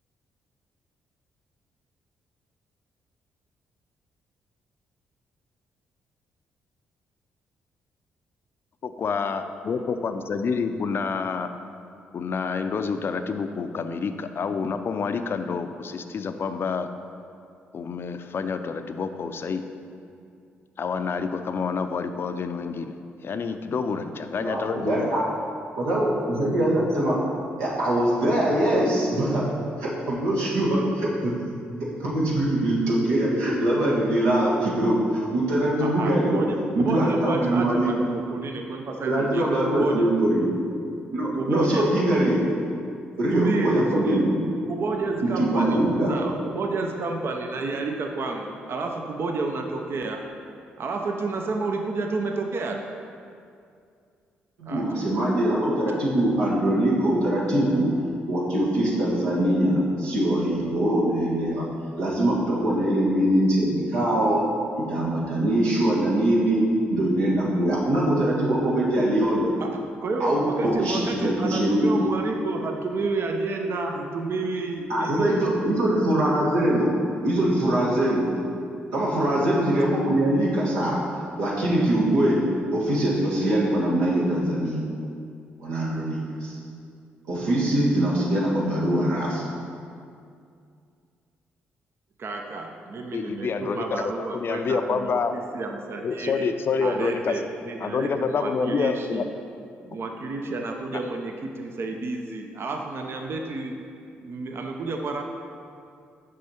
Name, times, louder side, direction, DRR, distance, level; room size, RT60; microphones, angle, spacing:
voice 1, 9.0-11.5 12.1-16.9 17.7-19.6 20.8-22.9 23.2-25.1 93.1-95.3 96.0-97.3 97.8-99.2, left 5 dB, 50° left, 8 dB, 0.5 m, -28 dB
voice 2, 24.4-25.2 25.8-27.2 27.6-29.4 29.8-31.3 32.0-36.4 36.7-37.9 39.0-40.5 41.1-42.4 43.2-44.4 45.2-46.1 54.6-57.9 58.3-61.6 62.0-64.5 64.7-66.6 66.9-69.5 70.2-71.9 74.9-76.9 77.2-78.3 78.9-81.0 81.4-84.8 85.6-86.5 87.3-89.4, right 1 dB, 85° right, -6 dB, 1.6 m, -23 dB
voice 3, 35.8-40.1 41.3-41.9 43.3-44.3 44.7-50.2 50.8-52.8 54.7-55.4 69.6-69.7 70.0-75.3 79.2-79.4 92.2-96.5 96.8-99.3 99.9-103.8 104.1-105.2, right 3 dB, 55° right, 3 dB, 0.7 m, -30 dB
6.4 x 5.4 x 4.3 m, 2.4 s
hypercardioid pair, 50°, 5 cm